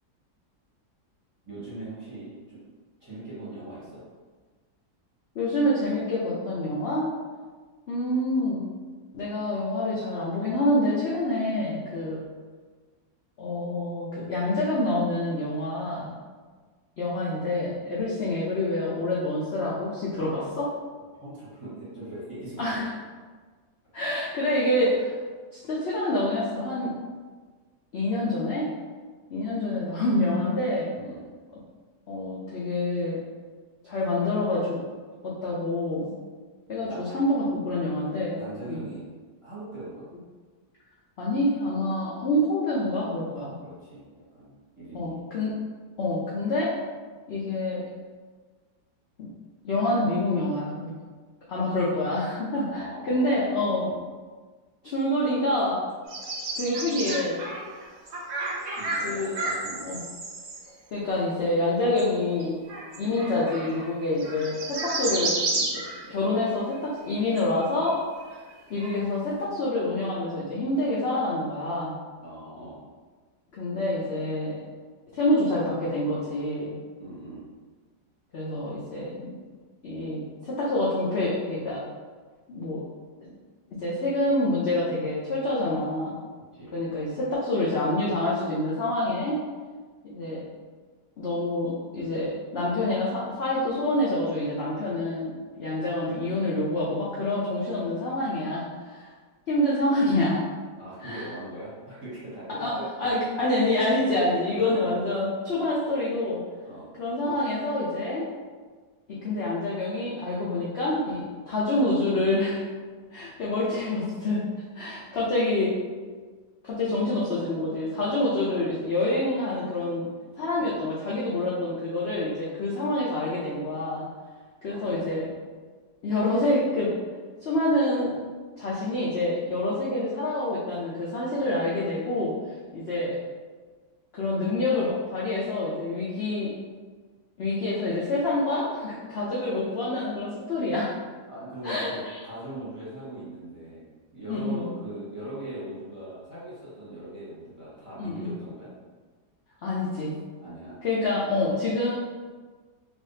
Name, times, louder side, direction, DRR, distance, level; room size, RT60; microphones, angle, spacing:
voice 1, 1.5-2.6 3.0-4.0 21.2-22.8 30.9-31.2 36.8-37.0 38.3-39.0 39.4-40.1 43.6-44.1 44.3-45.3 52.6-54.0 58.8-60.0 72.2-72.8 77.0-77.4 86.5-86.8 100.8-103.1 104.5-105.1 106.6-106.9 115.1-115.3 124.7-125.2 141.3-143.8 144.1-148.7 150.4-150.8 151.4-151.6, right 1 dB, 20° right, -11 dB, 1.2 m, -40 dB
voice 2, 5.3-7.1 7.9-8.7 9.1-12.2 13.4-16.1 17.0-20.7 22.6-22.9 23.9-25.2 25.5-27.0 27.9-28.7 29.3-30.9 32.1-33.2 33.8-34.8 35.2-36.1 36.7-38.4 38.7-38.8 41.2-43.6 44.9-45.6 46.0-46.7 47.3-47.8 49.6-50.9 51.5-53.9 54.8-55.8 56.6-57.4 59.0-59.3 59.8-60.0 60.9-62.5 63.0-65.8 66.1-67.9 68.7-72.0 73.5-74.6 75.1-76.7 78.3-79.3 79.8-81.8 82.5-82.8 83.2-83.3 83.7-86.1 86.7-89.4 90.0-90.4 91.2-99.1 99.5-100.4 101.0-101.3 102.6-106.4 107.0-108.2 109.1-112.6 113.1-114.4 114.7-115.8 116.6-120.1 120.4-124.0 124.6-125.3 126.0-126.9 127.4-128.1 128.6-132.3 132.7-133.2 134.1-136.5 137.4-140.9 141.6-142.2 144.3-144.7 148.0-148.3 149.6-150.1 150.8-151.9, left 1 dB, 65° left, -7 dB, 0.6 m, -27 dB
sound 1, 56.1-60.6 62.0-62.1 62.4-66.5 67.0-67.1 67.3-68.9, right 2 dB, 60° right, 0.7 m, -32 dB
3.4 x 2.6 x 2.7 m, 1.4 s
omnidirectional pair, 1.7 m